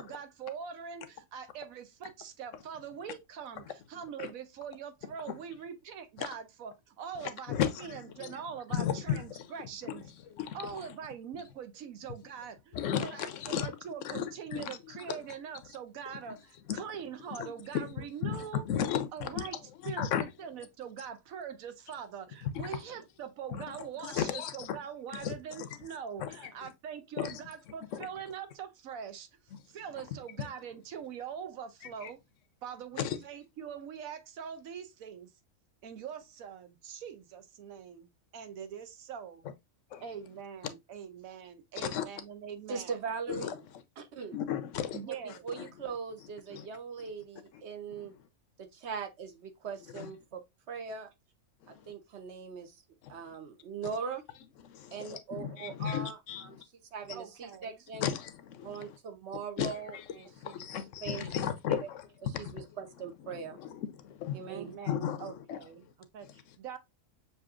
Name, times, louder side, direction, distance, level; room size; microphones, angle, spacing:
voice 1, 0.0-3.6 3.9-7.5 7.8-10.0 10.5-16.4 16.7-18.6 19.1-19.6 19.8-24.3 24.5-32.2 32.6-35.3 35.8-38.1 38.3-39.4 40.0-42.9 44.9-45.4 57.1-57.8 64.5-66.8, right 7 dB, 90° right, 1.2 m, -43 dB
voice 2, 3.6-4.3 5.0-5.4 6.2-6.3 7.1-8.4 8.7-11.0 12.7-15.3 16.3-16.9 17.2-20.2 22.4-22.8 23.5-24.8 25.1-25.9 26.2-26.7 27.2-28.3 29.5-29.6 29.9-30.5 31.8-32.1 33.0-33.2 39.4-39.5 39.9-40.1 41.7-42.1 43.3-43.8 44.3-45.9 46.2-46.7 47.5-47.6 48.0-48.3 49.9-50.1 51.6-51.9 53.0-53.4 53.8-53.9 54.6-56.7 57.1-57.2 57.9-59.0 59.6-62.7 63.0-65.9 66.2-66.8, left 9 dB, 70° left, 0.9 m, -37 dB
voice 3, 42.7-43.5 44.0-44.3 45.4-48.1 48.6-50.4 50.7-51.1 51.7-52.8 53.1-54.2 54.9-56.2 56.9-58.1 58.6-60.3 61.0-61.3 61.7-61.8 62.4-63.6 64.3-64.7, right 6 dB, 60° right, 1.0 m, -40 dB
6.6 x 2.7 x 2.4 m
omnidirectional pair, 1.4 m